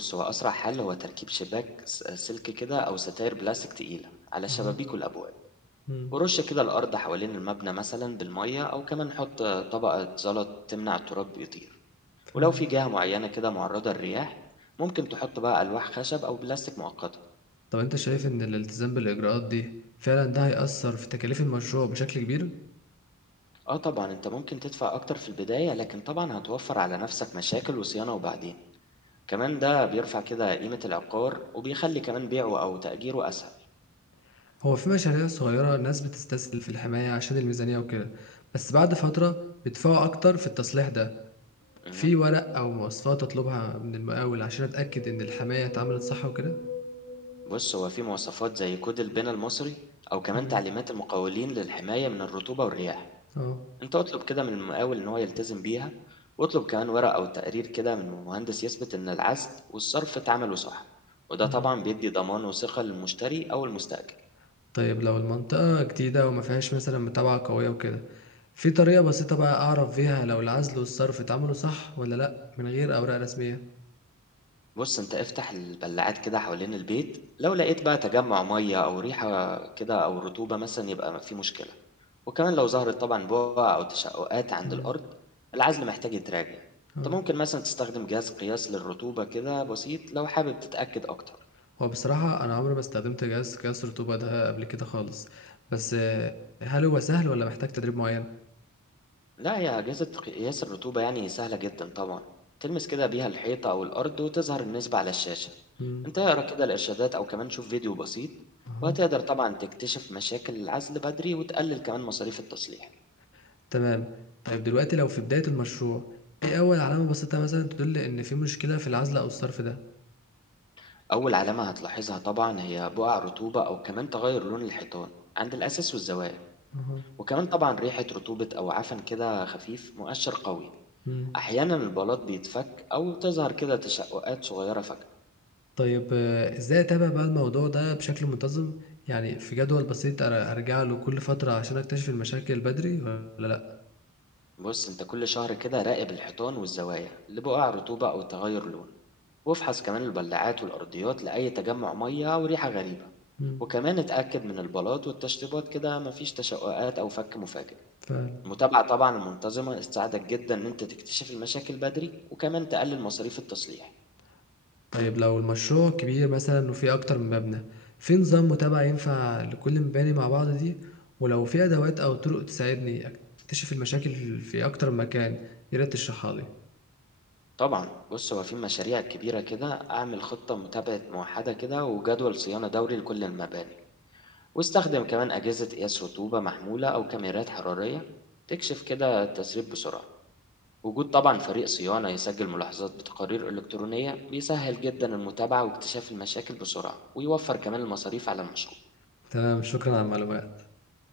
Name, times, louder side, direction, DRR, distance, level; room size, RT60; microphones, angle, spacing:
voice 1, 0.0-4.0 4.3-5.3 6.1-11.7 12.3-14.3 14.8-17.1 23.7-28.5 29.3-33.5 41.9-42.1 47.5-49.8 50.1-53.1 53.8-55.9 56.4-60.8 61.3-64.0 74.8-77.0 77.4-81.7 82.3-85.0 85.5-86.5 87.0-91.4 99.4-102.2 102.6-105.5 106.1-108.3 108.8-112.9 120.8-125.1 125.3-126.4 127.3-130.7 131.3-132.6 132.9-135.0 144.6-148.8 149.5-153.1 153.7-157.6 158.4-162.1 162.4-163.9 177.6-183.6 184.2-188.0 188.5-190.1 190.8-198.7, left 2 dB, 25° left, 8 dB, 1.7 m, -29 dB
voice 2, 12.3-12.6 17.7-19.7 20.0-22.5 34.6-39.4 39.6-41.1 41.9-46.5 50.3-50.6 53.3-53.6 61.4-61.7 64.7-68.3 68.6-73.6 84.6-84.9 86.9-87.2 91.8-96.3 96.6-98.3 105.8-106.1 108.7-109.0 113.7-114.1 114.4-116.0 116.4-119.8 126.7-127.0 131.0-131.3 135.8-138.7 139.1-143.6 153.4-153.6 158.1-158.4 164.9-170.7 171.2-173.1 173.5-175.4 175.7-176.5 199.3-200.5, left 3 dB, 65° left, 9 dB, 1.6 m, -26 dB
sound 1, 41.8-43.4 44.3-48.2, left 1 dB, 45° left, 3.1 m, -39 dB
25.0 x 23.5 x 6.5 m, 0.65 s
head